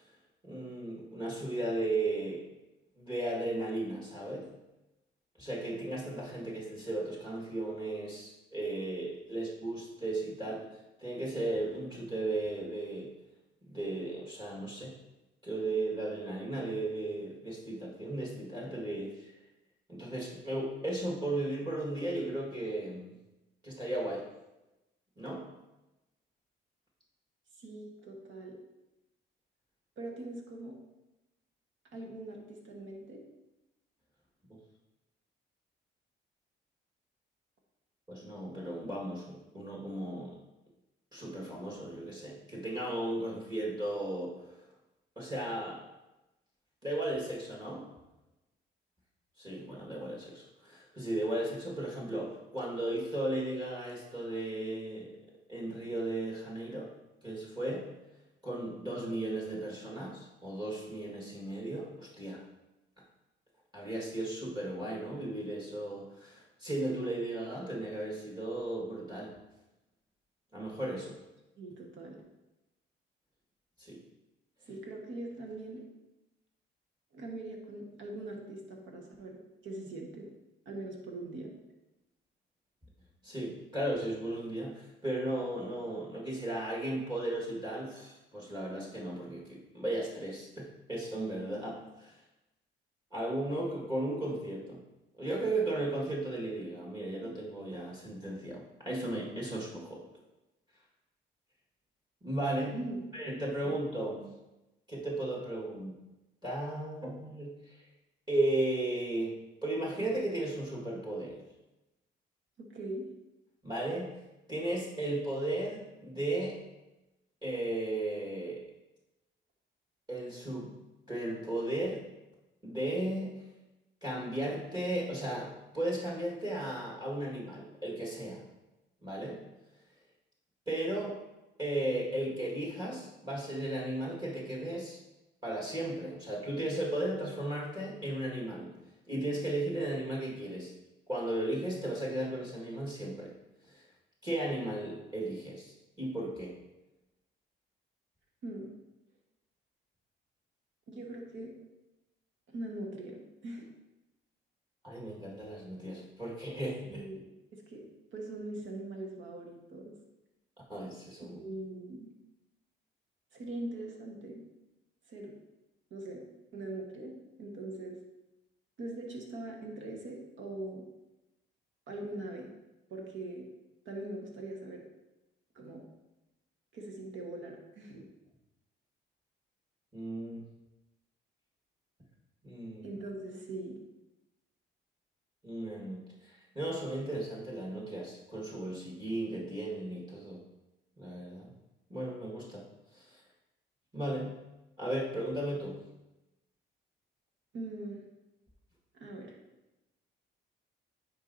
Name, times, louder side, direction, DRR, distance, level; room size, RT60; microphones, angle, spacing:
voice 1, 0.4-2.5 3.0-4.5 5.4-10.6 11.0-13.1 13.6-14.9 15.4-19.3 19.9-23.2 23.6-24.3 25.2-25.5 34.5-34.6 38.1-40.4 41.1-44.6 45.2-45.8 46.8-47.9 49.4-55.2 55.5-56.9 57.2-57.9 58.4-62.5 63.7-69.4 70.5-71.2 73.8-74.0 83.2-92.2 93.1-94.8 95.1-100.1 102.2-102.8 103.1-104.2 104.9-106.0 106.4-107.8 108.3-111.4 113.6-114.2 114.5-116.6 117.4-118.7 120.1-122.1 122.6-123.5 124.0-128.4 129.0-129.5 130.7-131.2 131.6-135.0 135.4-138.8 139.1-140.7 141.1-143.3 143.7-143.8 144.2-146.6 154.8-157.0 160.7-161.4 179.9-180.4 182.4-182.9 185.4-190.4 191.0-191.5 191.9-192.7 192.9-193.2 193.9-194.4 194.8-195.8, right 1 dB, 20° right, -4 dB, 1.7 m, -35 dB
voice 2, 27.6-28.5 30.0-30.8 31.9-33.2 71.6-72.2 74.7-75.8 77.1-80.3 80.6-81.5 102.7-103.0 103.6-103.8 112.7-113.0 148.4-148.7 150.9-151.5 152.5-153.7 156.9-157.2 157.5-157.8 158.1-159.9 161.4-162.1 163.3-164.4 165.1-165.3 165.9-168.0 168.8-170.8 171.9-172.5 172.9-173.4 173.8-174.8 175.5-175.8 176.7-178.0 182.8-183.8 197.5-198.0 198.9-199.3, right 2 dB, 75° right, 0 dB, 1.4 m, -42 dB
9.8 x 4.6 x 2.7 m, 0.98 s
cardioid pair, 90°, 20 cm